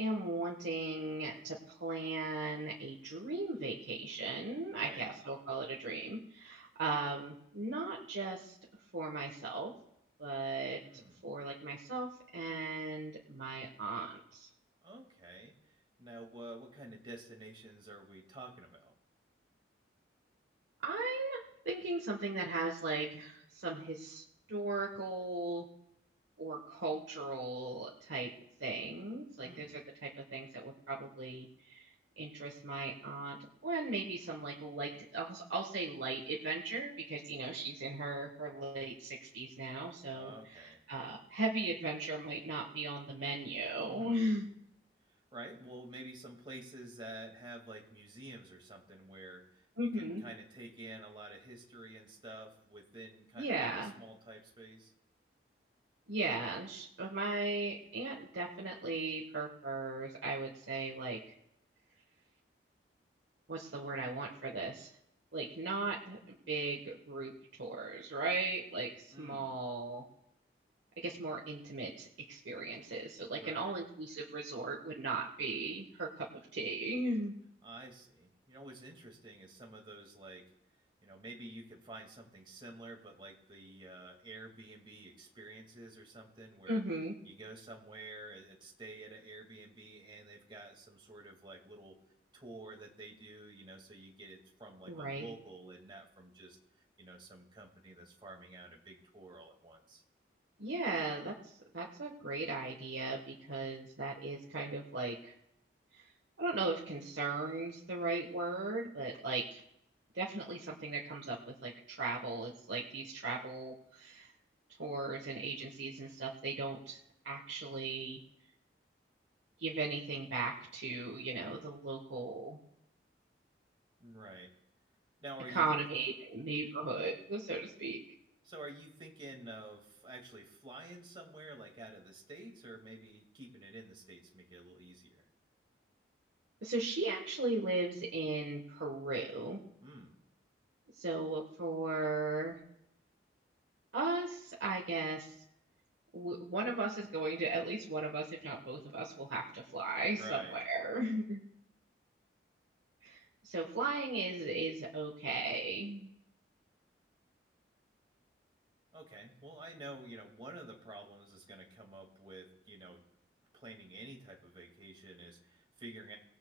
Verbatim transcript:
am wanting to plan a dream vacation. I guess we'll call it a dream. Um, not just for myself, but for like myself and my aunt. Okay. Now, uh, what kind of destinations are we talking about? I'm thinking something that has like some historical or cultural type things. Like those are the type of things that would probably interest my aunt. Well, and maybe some like light. I'll, s- I'll say light adventure because you know she's in her her late sixties now, so Okay. uh, heavy adventure might not be on the Mm-hmm. menu. Right. Well, maybe some places that have like museums or something where you can hmm kind of take in a lot of history and stuff within kind of like a Yeah, small type space. yeah. and sh- uh, My aunt definitely prefers, I would say, like what's the word I want for this? Like not big group tours, right? Like Mm, small, I guess more intimate experiences. So like an right. all-inclusive resort would not be her cup of tea. I see. You know, what's interesting is some of those like, you know, maybe you could find something similar, but like the uh, Airbnb experiences or something where Mhm. you go somewhere and and stay at an Airbnb and they've got some sort of like little tour that they do, you know, so you get it from like a Right. local and not from just, you know, some company that's farming out a big tour all at once. Yeah, that's that's a great idea because that is kind of like I don't know if concern's the right word, but like definitely something that comes up with like travel is like these travel tours and agencies and stuff, they don't actually give anything back to, you know, the local Right. Now, are you economy and neighborhood, so to speak. So are you thinking of actually flying somewhere like out of the States or maybe keeping it in the States to make it a little easier? So she actually lives in Peru. Hmm. So for us, I guess w- one of us is going to, at least one of us, if not both of us, will have to fly Right. somewhere. So flying is is okay. Okay. Well, I know, you know, one of the problems is going to come up with, you know, planning any type of vacation is figuring out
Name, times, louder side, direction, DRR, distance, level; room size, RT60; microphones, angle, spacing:
voice 1, 0.0-8.6 8.9-9.7 10.2-10.8 11.2-14.5 20.8-21.4 21.6-25.7 26.4-28.3 28.6-29.7 30.0-31.8 32.2-33.4 33.6-44.5 49.8-50.2 53.4-53.9 56.1-61.2 63.5-64.9 65.3-67.3 67.6-70.0 71.0-76.3 76.5-77.3 86.7-87.1 94.9-95.2 100.6-105.3 105.9-106.0 106.4-109.6 110.1-114.3 114.8-117.0 117.2-118.2 119.6-122.6 125.5-128.0 136.6-139.6 141.0-142.6 143.9-145.3 146.1-151.4 153.0-156.1, right 3 dB, 90° right, -2 dB, 1.4 m, -37 dB
voice 2, 4.9-5.2 10.8-11.2 14.8-18.9 29.3-29.7 40.1-40.8 43.9-44.2 45.3-54.9 69.1-69.5 73.3-73.7 77.6-80.4 81.0-86.8 87.2-92.0 92.3-96.6 97.0-100.0 124.0-124.5 125.2-125.6 128.4-135.2 139.8-140.1 150.2-150.6 158.9-163.0 163.5-166.2, right 2 dB, 25° right, 1 dB, 2.2 m, -50 dB
24.0 x 17.5 x 2.3 m, 0.79 s
head